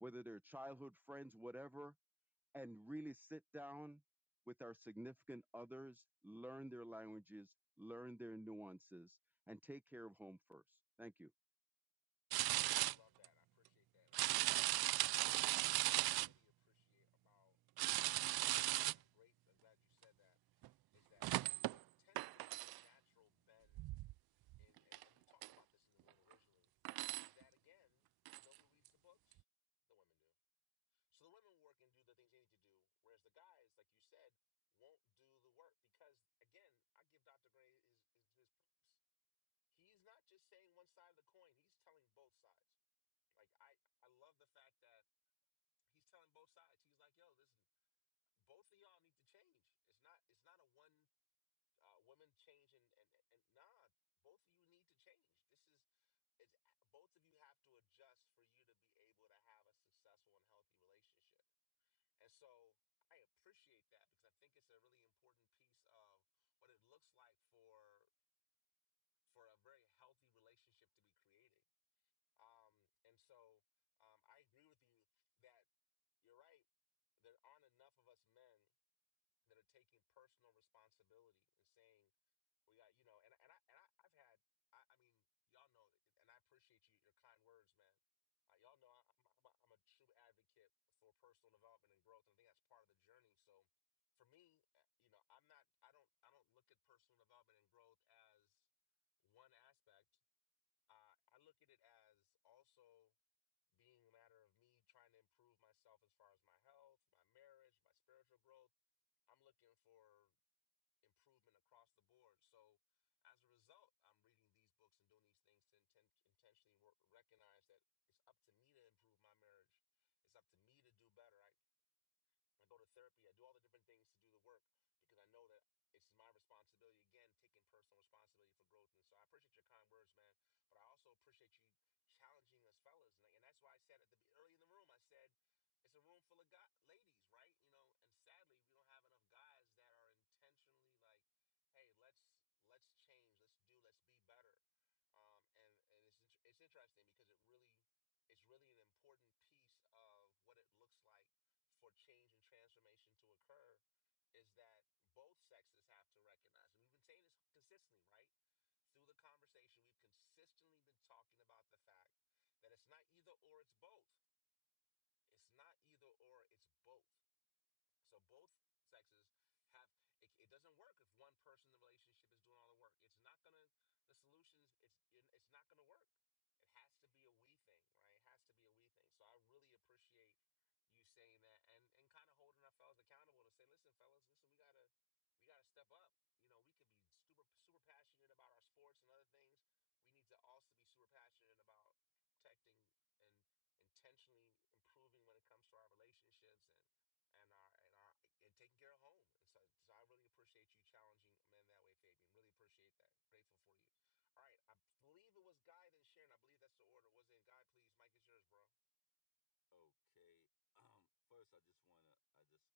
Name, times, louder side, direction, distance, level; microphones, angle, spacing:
voice 1, 0.0-1.9 2.5-4.0 4.5-9.2 9.5-11.3, equal, 5° right, 1.0 m, -52 dB
sound 1, 12.3-13.0 13.2-13.3 14.1-16.3 17.8-18.9 20.6-20.7 21.2-21.8 22.2-22.8 23.8-24.1 24.5-24.7 24.9-25.0 25.4-25.5 26.3-26.4 26.9-27.3 28.3-28.4 28.9-29.0, right 17 dB, 65° right, 0.5 m, -37 dB
voice 2, 12.6-17.6 17.9-18.6 18.8-24.0 24.6-29.4 29.9-30.3 30.9-34.4 34.7-38.5 38.8-39.0 39.7-42.8 43.3-45.0 45.9-47.7 48.4-51.1 51.7-53.9 54.2-61.4 61.8-62.8 63.1-68.1 69.3-71.6 72.0-73.6 74.0-75.7 76.2-76.7 77.2-78.7 79.5-82.1 82.7-84.4 84.7-88.0 88.5-93.7 94.2-98.7 99.2-100.2 100.9-103.1 103.7-108.7 109.3-110.4 111.0-121.6 122.6-125.6 125.9-141.2 141.7-147.8 148.3-151.3 151.7-153.8 154.3-164.2 165.3-167.2 168.0-168.6 168.9-176.1 176.6-180.4 180.6-184.9 185.4-186.1 186.4-189.6 190.0-191.9 192.4-192.9 193.2-193.4 193.8-196.8 197.3-198.1 198.4-208.7, left 12 dB, 80° left, 7.4 m, -74 dB
voice 3, 209.7-210.5 210.7-212.7, left 8 dB, 55° left, 5.6 m, -74 dB
cardioid pair, 70°, 40 cm